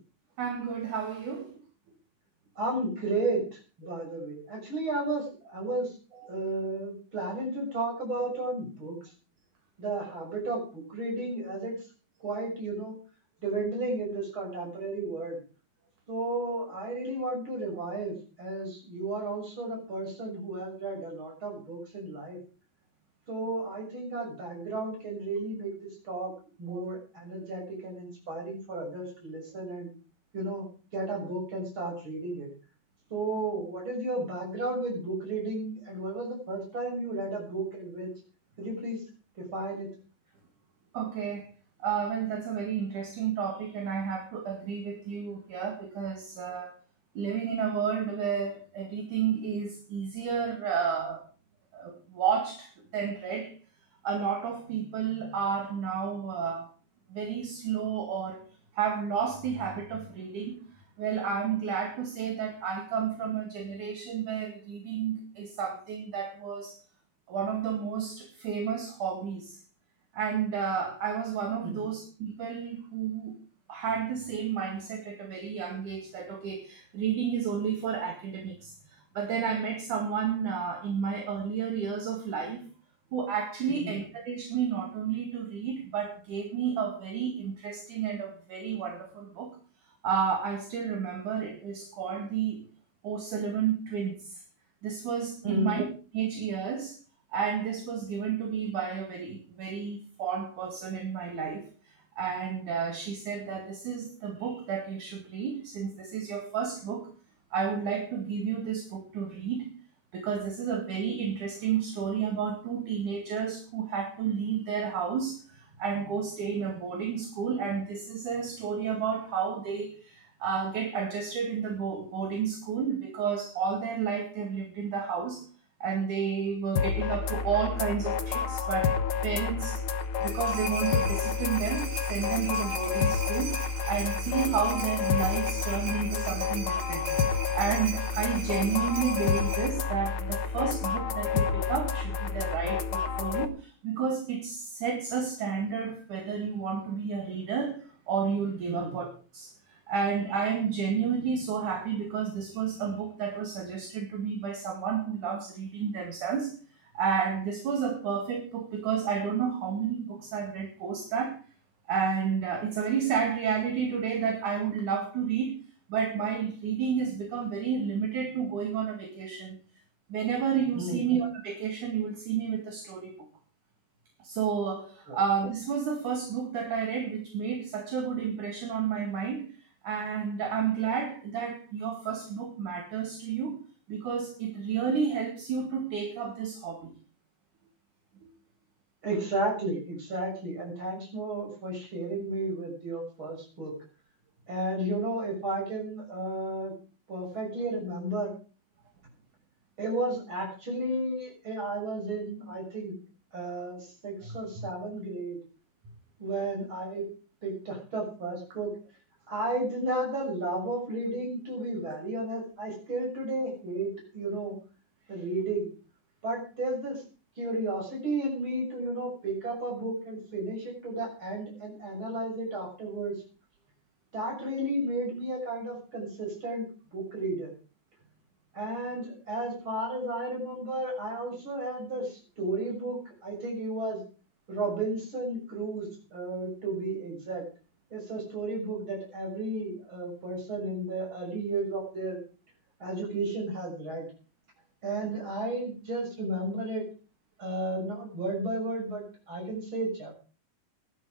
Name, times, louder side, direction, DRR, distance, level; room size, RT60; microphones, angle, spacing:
voice 1, 0.4-1.6 6.1-6.4 26.7-26.8 40.9-41.5 41.8-46.8 47.2-51.2 51.7-53.5 54.0-56.7 57.1-58.4 58.7-60.6 61.0-66.8 67.3-69.6 70.1-73.4 73.7-78.7 79.2-82.7 83.1-89.6 90.0-92.6 93.0-94.4 94.8-95.9 96.1-97.0 97.3-101.7 102.2-107.1 107.5-109.7 110.1-125.4 125.8-129.0 129.2-129.9 130.2-133.6 133.8-156.5 157.0-161.4 161.9-165.6 165.9-169.6 170.1-173.3 174.2-179.5 179.8-183.6 183.9-186.9 188.2-188.3 204.2-204.7, right 7 dB, 60° right, 2 dB, 3.5 m, -31 dB
voice 2, 2.6-3.4 3.8-5.9 6.3-9.0 9.8-11.7 12.2-12.9 13.4-15.4 16.1-22.4 23.3-26.3 26.6-29.9 30.3-30.7 30.9-32.5 33.1-38.1 38.6-39.0 39.5-39.9 71.6-71.9 83.8-84.0 95.4-95.8 148.7-149.0 170.7-171.0 175.1-175.2 189.0-193.7 194.5-196.7 197.1-198.3 199.8-202.9 203.3-205.4 206.2-207.1 207.4-208.7 209.3-214.5 215.1-215.7 216.2-217.0 217.4-223.2 224.1-226.7 226.9-227.5 228.5-234.0 234.5-237.4 237.9-242.2 242.8-244.1 244.8-246.8 247.4-250.1, right 2 dB, 35° right, 0 dB, 7.3 m, -33 dB
sound 1, 126.8-143.5, left 6 dB, 65° left, 1.4 m, -29 dB
sound 2, 130.0-139.7, right 3 dB, 90° right, 6.1 m, -39 dB
17.5 x 12.0 x 5.0 m, 0.37 s
omnidirectional pair, 4.1 m